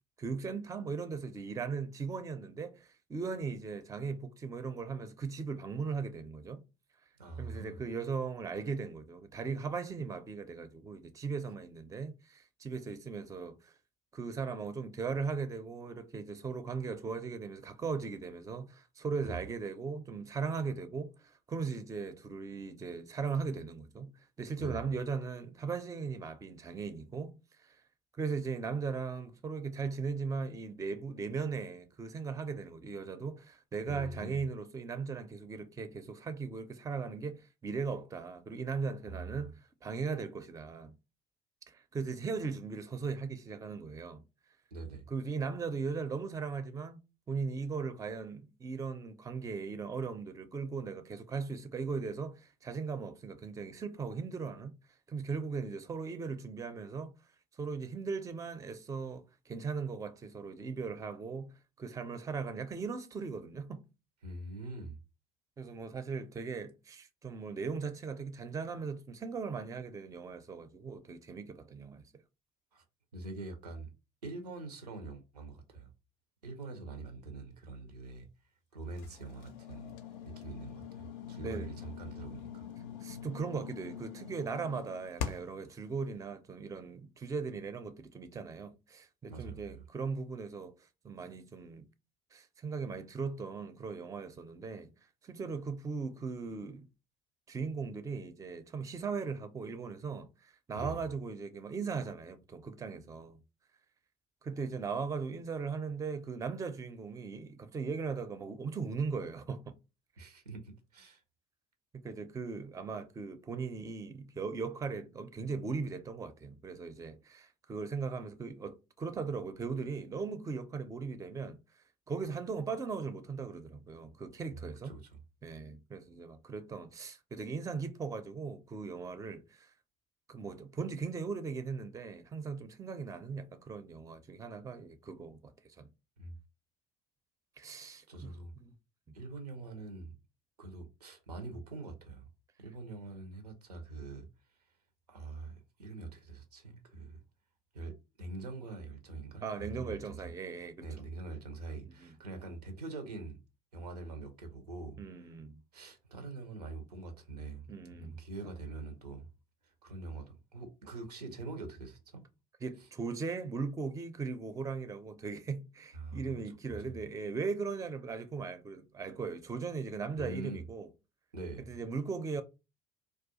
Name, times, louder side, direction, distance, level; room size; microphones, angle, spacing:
voice 1, 0.2-6.6 7.4-13.7 14.1-24.1 24.4-27.4 27.7-27.8 28.2-40.9 41.7-44.2 45.1-47.0 47.3-54.8 55.1-57.1 57.6-63.8 65.6-72.0 81.4-81.7 83.0-90.7 91.0-91.9 92.3-94.9 95.2-96.8 97.5-103.4 104.4-109.7 110.2-110.3 111.9-121.6 122.1-124.9 125.4-129.7 130.3-135.5 135.8-135.9 137.6-138.3 138.6-138.7 139.1-139.2 149.4-150.9 151.8-152.1 155.0-155.6 157.7-158.2 162.6-170.9 171.6-172.4, right 5 dB, 15° right, 0.4 m, -38 dB
voice 2, 7.2-7.8 19.2-19.4 24.6-24.9 33.9-34.4 39.1-39.4 44.7-45.0 64.2-65.0 72.7-72.8 73.1-73.9 74.2-75.9 76.4-78.3 78.7-79.9 80.2-82.7 89.3-89.8 100.7-101.0 110.2-111.2 124.5-125.2 136.2-136.4 138.1-138.5 139.1-140.1 140.6-142.2 142.6-144.3 145.1-147.2 147.7-150.3 150.8-153.4 153.7-155.3 155.7-157.7 158.0-159.3 159.6-162.2 165.9-166.4 166.7-166.9 170.2-170.6 171.3-171.6, right 3 dB, 85° right, 0.5 m, -44 dB
sound 1, 79.0-85.6, left 8 dB, 65° left, 0.4 m, -44 dB
2.3 x 2.2 x 2.7 m
figure-of-eight pair, 60°, 20 cm